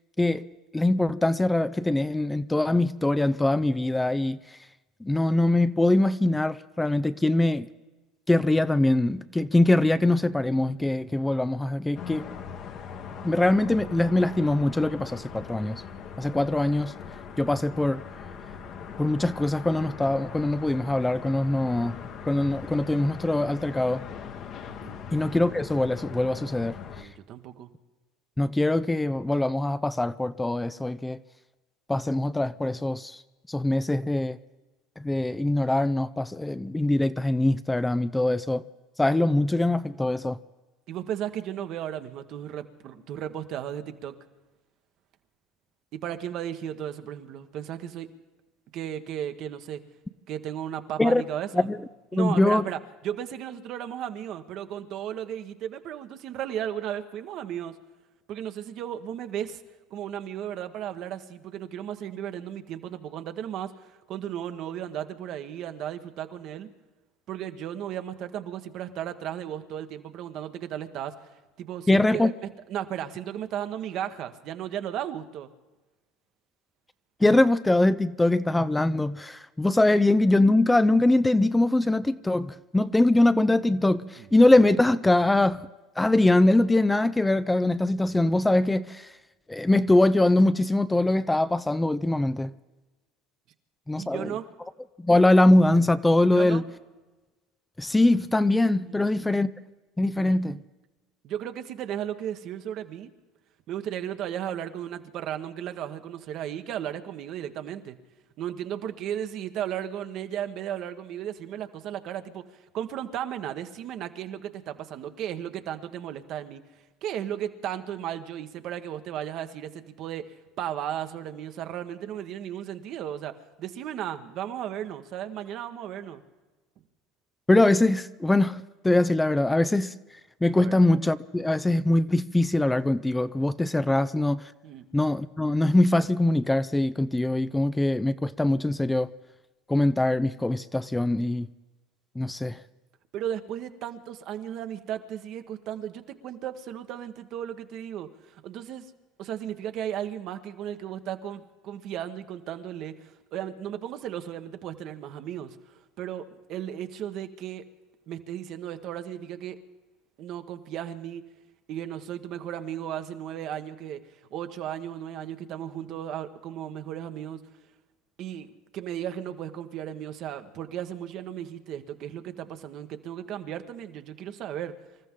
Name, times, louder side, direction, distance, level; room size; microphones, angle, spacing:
voice 1, 0.7-4.4 5.0-7.7 8.3-12.3 13.2-15.8 16.2-16.9 17.4-18.0 19.0-22.0 22.2-24.0 25.1-27.1 28.4-31.2 31.9-33.2 33.5-34.4 35.0-38.6 39.0-40.4 51.0-51.2 51.5-51.8 52.1-52.6 71.9-72.3 77.2-85.6 86.0-89.1 89.5-92.5 93.9-94.3 95.0-96.6 97.8-99.5 100.0-100.6 127.5-129.9 130.4-134.4 134.9-139.1 139.7-141.5 142.2-142.6, left 2 dB, 10° left, 0.5 m, -23 dB
sound 1, 11.9-27.0, left 7 dB, 55° left, 1.4 m, -41 dB
voice 2, 26.9-27.7 40.9-44.1 45.9-48.1 48.7-49.8 50.3-51.7 52.1-57.7 58.3-59.6 59.9-66.7 67.3-75.5 84.2-84.3 94.0-94.4 96.3-96.6 98.8-99.3 100.2-100.5 101.2-103.1 103.7-108.0 108.4-116.6 117.0-123.3 123.6-126.2 130.6-130.8 133.9-134.1 134.6-134.8 143.1-148.9 149.2-157.6 158.1-159.6 160.2-161.2 161.7-164.0 164.3-167.4 168.2-174.7, right 10 dB, 55° right, 1.2 m, -35 dB
26.5 x 14.0 x 3.7 m
supercardioid pair, 95°, 0 cm